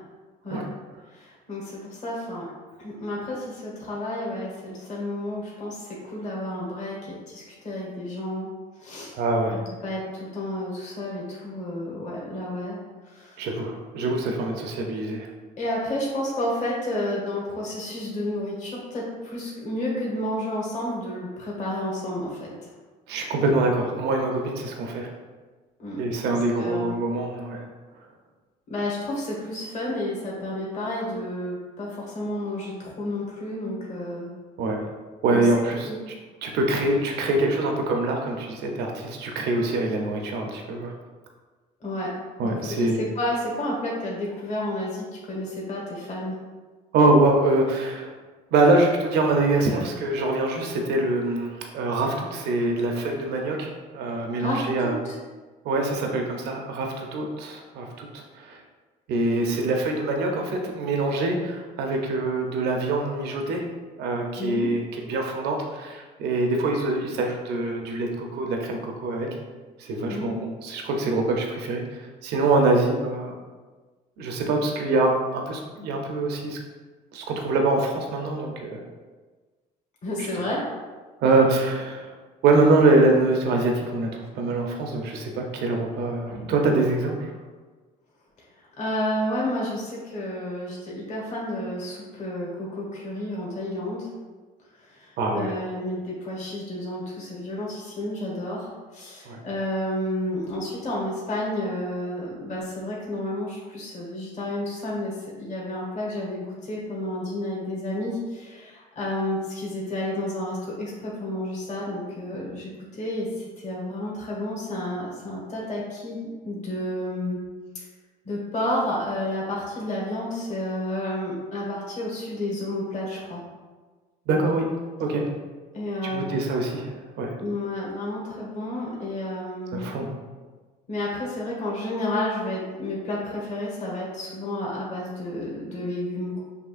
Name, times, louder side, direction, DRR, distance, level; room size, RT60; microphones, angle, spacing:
voice 1, 1.1-2.5 2.8-8.5 8.8-9.2 9.5-12.8 13.0-13.5 15.6-22.5 25.8-26.0 26.6-26.9 28.7-34.3 35.3-35.5 35.9-36.0 41.8-42.1 42.4-46.4 54.4-55.2 64.4-64.7 70.1-70.3 80.0-80.7 88.5-94.1 94.8-116.2 116.4-117.4 118.2-123.4 125.7-126.3 127.4-129.8 130.9-136.4, left 1 dB, 45° left, -4 dB, 1.3 m, -31 dB
voice 2, 9.1-9.6 13.4-15.3 23.1-25.1 26.0-27.6 34.6-34.9 35.2-35.9 36.4-40.9 42.4-43.0 46.9-48.1 48.5-54.9 55.6-58.6 59.1-63.6 64.0-69.3 69.8-71.8 72.2-73.4 74.2-76.6 77.1-78.8 81.2-82.1 82.4-87.3 95.2-95.5 99.3-99.4 124.3-124.7 125.0-125.3 126.0-126.9 127.2-127.4 129.7-130.1, right 2 dB, 75° right, 2 dB, 0.7 m, -24 dB
6.3 x 2.8 x 2.5 m, 1.4 s
cardioid pair, 110°, 17 cm